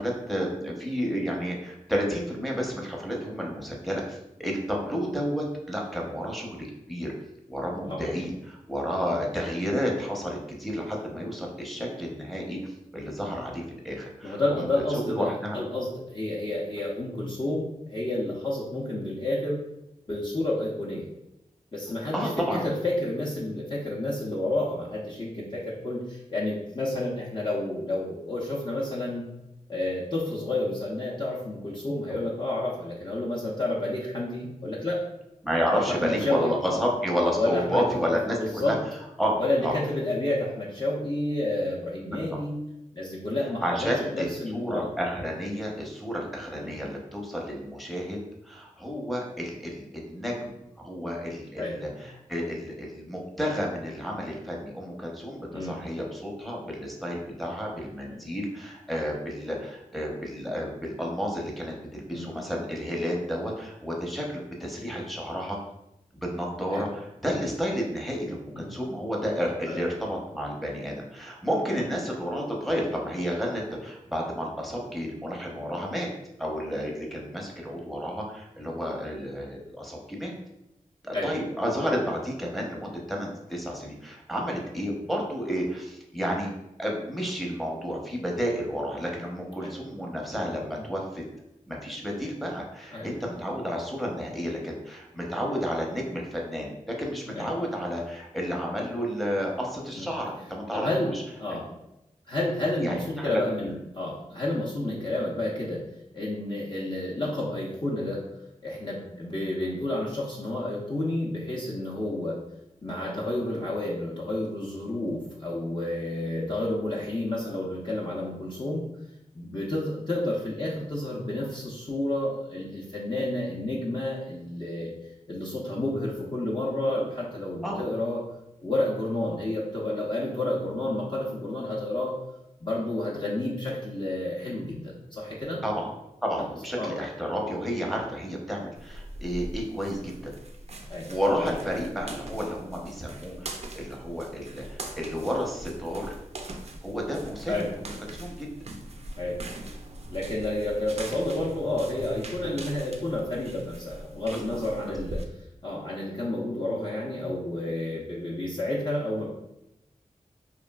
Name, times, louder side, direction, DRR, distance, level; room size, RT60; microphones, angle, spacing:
voice 1, 0.0-7.1 7.5-15.6 22.1-22.6 35.4-38.8 39.2-39.4 39.6-39.7 42.3-42.4 43.6-65.6 66.1-76.1 76.4-80.3 81.0-86.5 86.8-91.2 91.7-96.7 97.0-101.2 101.5-101.6 102.8-103.3 119.5-119.6 127.6-127.8 135.6-135.9 136.2-140.3 141.1-146.2 146.8-147.9 148.2-148.5, equal, ahead, -1 dB, 0.7 m, -31 dB
voice 2, 14.2-19.6 20.1-21.1 21.7-29.2 29.7-35.0 35.7-36.8 37.3-38.8 39.4-42.6 42.9-44.9 46.5-46.7 51.6-52.0 55.5-55.8 58.1-58.2 62.1-62.3 66.7-66.8 68.5-68.7 69.7-69.8 81.1-81.3 89.6-89.7 92.9-93.1 97.3-97.5 99.9-100.1 100.7-101.1 101.4-101.7 102.3-105.8 106.1-108.2 108.6-112.4 112.8-118.8 119.3-124.9 125.3-128.2 128.6-132.2 132.6-135.6 136.4-136.5 136.8-136.9 140.9-141.1 147.5-147.7 149.2-149.4 150.1-155.2 155.6-159.3, left 1 dB, 35° left, -5 dB, 0.6 m, -30 dB
sound 1, 138.8-155.2, right 1 dB, 50° right, 0.4 m, -41 dB
3.0 x 2.4 x 2.2 m, 0.89 s
cardioid pair, 50°, 14 cm